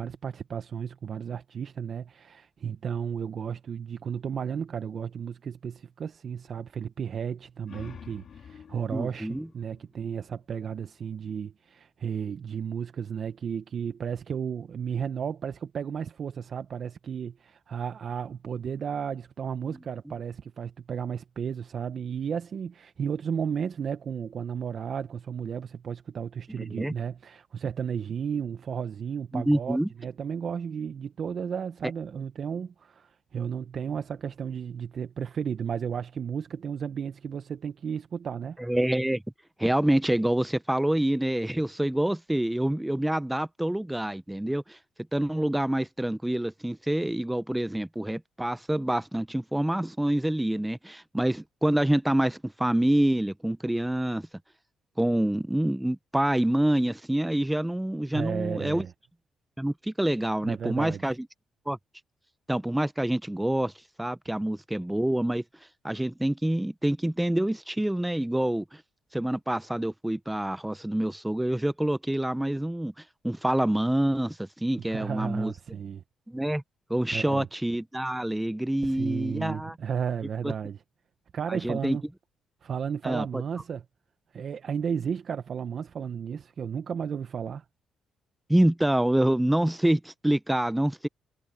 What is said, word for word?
várias participações com vários artistas, né? Então eu gosto de, quando eu tô malhando, cara, eu gosto de música específica assim, sabe? Felipe Ret também, que Orochi, Uhum. né? Que tem essa pegada assim de, eh, de músicas, né? Que, que parece que eu me renovo, parece que eu pego mais força, sabe? Parece que a, a, o poder da, de escutar uma música, cara, parece que faz tu pegar mais peso, sabe? E assim, em outros momentos, né? Com, com a namorada, com a sua mulher, você pode escutar outro estilo de, É. né? Um sertanejinho, um forrozinho, um pagode, Uhum. né? Eu também gosto de, de todas as, É. sabe? Eu não tenho, eu não tenho essa questão de, de ter preferido, mas eu acho que música tem uns ambientes que você tem que escutar, né? É, realmente é igual você falou aí, né? Eu sou igual você, eu, eu me adapto ao lugar, entendeu? Você tá num lugar mais tranquilo, assim, você, igual, por exemplo, o rap passa bastante informações ali, né? Mas quando a gente tá mais com família, com criança, com um, um pai, mãe, assim, aí já não, já não é o É, já não fica legal, é né? Por mais que a verdade. gente goste, então, por mais que a gente goste, sabe, que a música é boa, mas a gente tem que, tem que entender o estilo, né? Igual semana passada eu fui para a roça do meu sogro, eu já coloquei lá mais um, um Fala Mansa, assim, que é uma Ah, música, sim. né? O É, shot da sim, alegria. é Tipo assim, verdade. Cara, a e gente tem falando, que. falando em Fala Ah, pode- Mansa, é, ainda existe, cara, Fala Mansa falando nisso, que eu nunca mais ouvi falar. Então, eu não sei te explicar, não sei.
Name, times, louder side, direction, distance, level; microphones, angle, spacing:
voice 1, 0.0-38.6 58.1-58.9 60.4-61.2 74.9-76.0 77.1-77.5 78.8-80.8 81.3-82.0 82.6-83.8 84.3-87.6, right 7 dB, 55° right, 0.9 m, -33 dB
sound 1, 7.4-10.8, left 7 dB, 55° left, 2.3 m, -49 dB
voice 2, 8.9-9.5 26.5-26.9 29.3-29.9 38.6-39.2 39.6-44.8 45.1-54.3 55.0-58.8 59.6-61.2 61.7-61.8 62.5-63.7 64.0-65.4 65.8-68.8 69.1-72.9 73.2-75.5 76.3-76.6 76.9-79.8 80.4-80.5 81.5-82.0 83.0-83.4 88.5-91.1, right 1 dB, 5° right, 0.7 m, -26 dB
cardioid pair, 90°, 0 cm